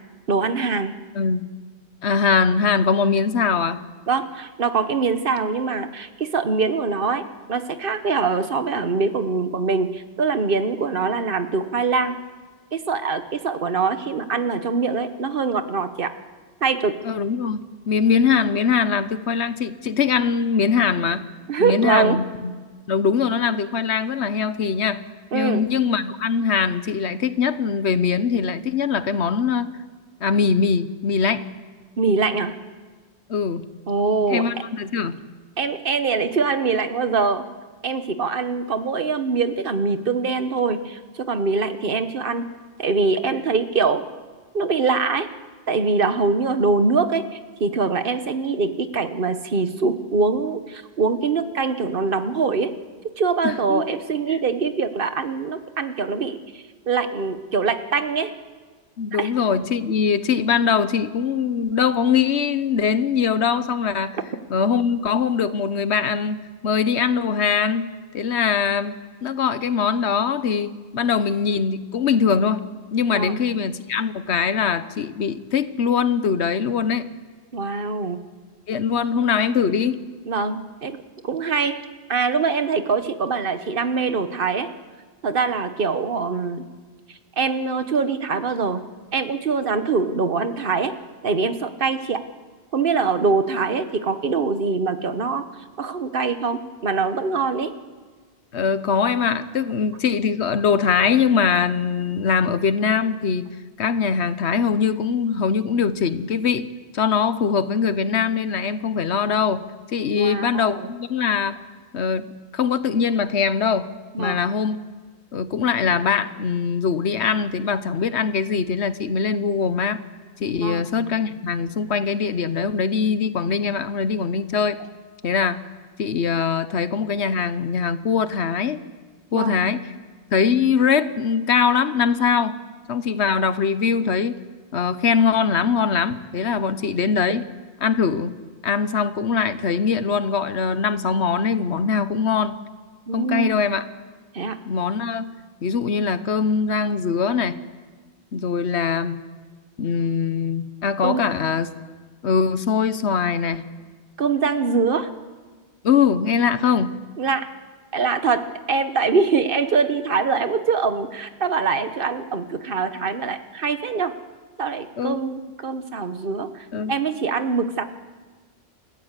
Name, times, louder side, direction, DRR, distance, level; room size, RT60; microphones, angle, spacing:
voice 1, 0.3-1.0 4.1-7.2 7.5-12.2 12.7-16.1 16.6-16.9 21.5-22.2 25.3-25.6 32.0-32.5 33.9-34.4 35.6-37.4 37.8-42.4 42.8-44.0 44.5-45.3 45.7-47.2 47.6-52.7 53.2-58.3 59.1-59.3 73.1-73.4 77.5-78.2 80.3-81.0 81.2-81.8 82.1-84.7 85.2-86.7 87.4-88.8 89.1-90.9 91.2-92.2 92.7-95.4 95.8-97.7 110.1-110.9 114.1-114.4 120.6-120.8 129.3-129.6 143.1-143.6 144.3-144.6 151.0-151.3 154.2-155.1 157.2-157.5 157.9-164.1 164.6-167.8, right 4 dB, 55° right, 10 dB, 1.3 m, -23 dB
voice 2, 1.1-1.5 2.0-3.8 17.0-21.2 21.6-22.5 22.9-25.0 25.3-29.7 30.2-31.5 33.3-33.7 34.3-35.2 53.4-53.9 59.0-64.2 64.5-66.4 66.6-72.6 72.9-77.1 78.7-80.0 98.5-103.5 103.8-106.7 106.9-109.6 109.9-111.6 111.9-113.9 114.2-114.8 115.3-120.0 120.4-124.8 125.2-125.6 126.0-128.8 129.3-129.8 130.3-132.6 132.9-134.4 134.7-137.4 137.8-138.4 138.6-142.6 143.1-143.8 144.7-145.3 145.6-147.6 148.3-149.2 149.8-151.7 152.2-153.7 155.8-156.9 165.0-165.2 166.7-167.0, left 6 dB, 75° left, 13 dB, 1.2 m, -22 dB
28.5 x 14.0 x 8.2 m, 1.4 s
omnidirectional pair, 1.1 m